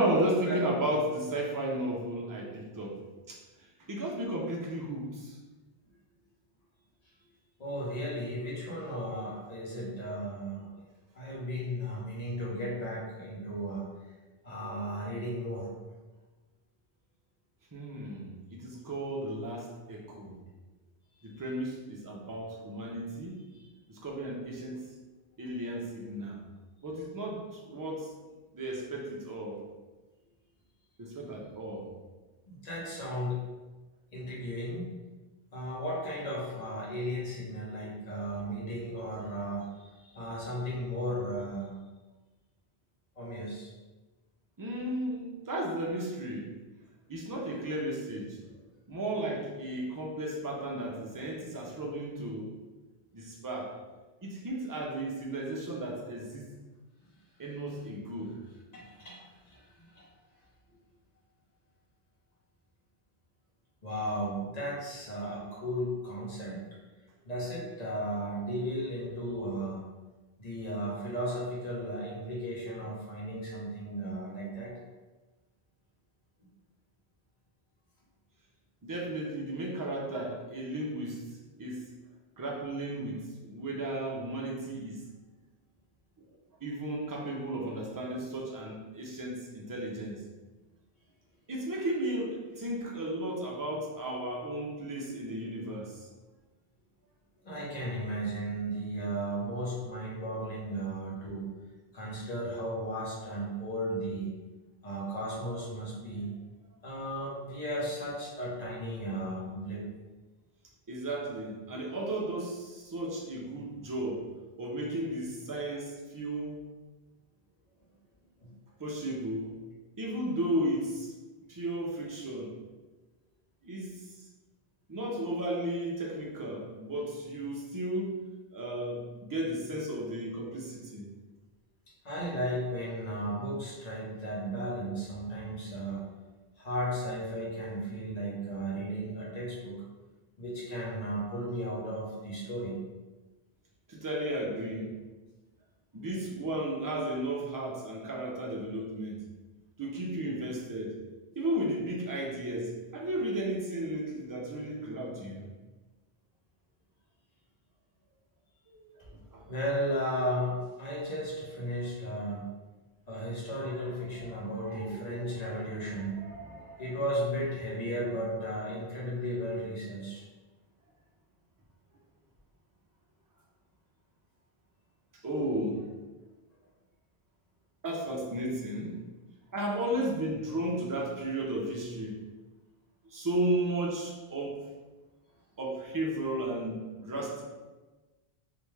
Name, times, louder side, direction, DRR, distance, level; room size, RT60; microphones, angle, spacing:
voice 1, 0.0-3.4 3.9-5.4 17.7-20.4 21.2-23.5 23.9-24.9 25.4-26.4 26.8-28.1 28.5-29.6 31.0-31.9 44.6-46.6 47.1-48.4 48.9-52.6 53.1-53.8 54.2-56.5 57.4-58.4 78.8-81.2 81.6-81.9 82.4-85.0 86.6-90.2 91.5-96.1 110.9-114.3 114.6-116.6 118.8-119.6 120.0-121.1 121.5-122.5 123.6-124.0 124.9-128.2 128.5-131.1 143.9-145.0 145.9-149.2 149.8-151.0 151.4-155.5 158.7-158.8 159.1-159.5 164.0-167.0 175.2-175.9 177.8-179.0 179.5-182.2 183.1-184.6 185.6-187.4, right 1 dB, 25° right, -1 dB, 0.5 m, -34 dB
voice 2, 7.6-10.7 11.1-13.8 14.4-15.7 32.5-33.4 34.1-35.0 35.5-41.8 43.2-43.7 58.7-59.6 59.9-60.0 63.8-66.6 67.2-69.8 70.4-74.7 97.4-101.5 101.9-104.3 104.8-106.3 106.8-109.8 118.4-118.5 132.0-136.0 136.6-139.7 140.4-142.8 159.5-162.5 163.1-166.1 166.8-170.2, equal, 40° left, -5 dB, 1.1 m, -35 dB
3.3 x 2.8 x 3.2 m, 1.2 s
omnidirectional pair, 1.1 m